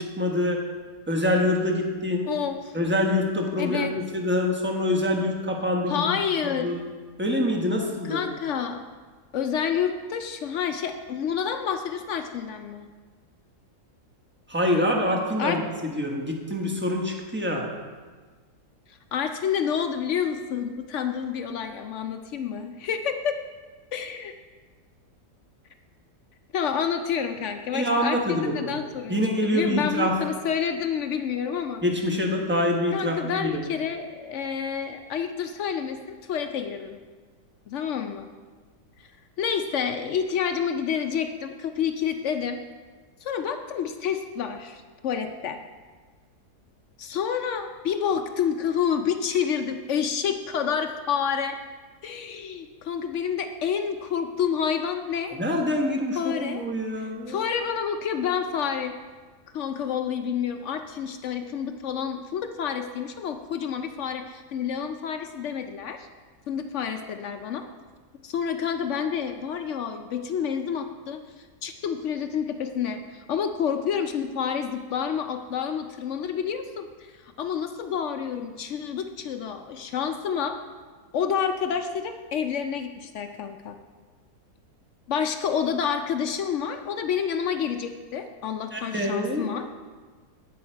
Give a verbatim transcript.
çıkmadı. Özel yurda gittin. Of. Özel yurtta problem evet. yaşadın. Sonra özel yurt kapandı. Hayır. Öyle miydi? Nasıl? Kanka özel yurtta şu ha şey Muğla'dan bahsediyorsun, Artvin'den mi? Hayır abi, Artvin'den Art... bahsediyorum. Gittin bir sorun çıktı ya. Artvin'de ne oldu biliyor musun? Utandığım bir olay ama anlatayım mı? Tamam anlatıyorum kanka. Bak Artvin'de neden sorun Yine geliyor bir Ben itiraf. bunu sana söyledim mi bilmiyorum ama. Geçmişe dair bir itiraf. Kanka ben bir kere e, ayıptır söylemesi tuvalete girdim. Tamam mı? Neyse ihtiyacımı giderecektim. Kapıyı kilitledim. Sonra baktım bir ses var tuvalette. Sonra bir baktım kafamı bir çevirdim. Eşek kadar fare. Kanka benim de en korktuğum hayvan ne? Nereden girmiş fare? O ya? Fare bana bakıyor, ben fare. Kanka vallahi bilmiyorum. Artvin işte hani fındık falan, fındık faresiymiş ama kocaman bir fare. Hani lağım faresi demediler. Fındık faresi dediler bana. Sonra kanka ben de var ya betim mezdim attı. Çıktım klozetin tepesine. Ama korkuyorum şimdi, fare zıplar mı, atlar mı, tırmanır biliyorsun. Ama nasıl bağırıyorum, çığlık çığlığa. Şansıma o da arkadaşlarım evlerine gitmişler kanka. Başka odada arkadaşım var. O da benim yanıma gelecekti. Allah'tan şansıma.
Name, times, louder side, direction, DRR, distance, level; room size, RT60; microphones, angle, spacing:
voice 1, 0.2-0.6 1.1-2.3 2.7-6.2 6.4-6.9 7.2-8.3 14.5-15.6 15.9-17.7 27.7-28.8 29.1-30.1 31.8-33.6 55.3-57.4 88.7-89.4, left 1 dB, 10° right, 0 dB, 0.9 m, -25 dB
voice 2, 2.3-2.8 3.6-4.0 5.9-6.7 8.0-8.8 9.3-12.9 15.4-15.6 18.9-23.4 23.9-24.3 26.5-31.8 32.9-36.0 36.3-37.0 37.7-38.3 39.0-39.1 39.4-42.6 43.2-45.6 47.0-51.6 52.0-55.4 56.1-56.6 56.9-58.9 59.5-66.1 66.5-67.7 68.2-71.2 71.6-77.1 77.4-80.6 81.1-83.8 85.1-89.7, left 7 dB, 70° left, 7 dB, 0.7 m, -29 dB
14.5 x 5.6 x 4.5 m, 1.4 s
omnidirectional pair, 1.7 m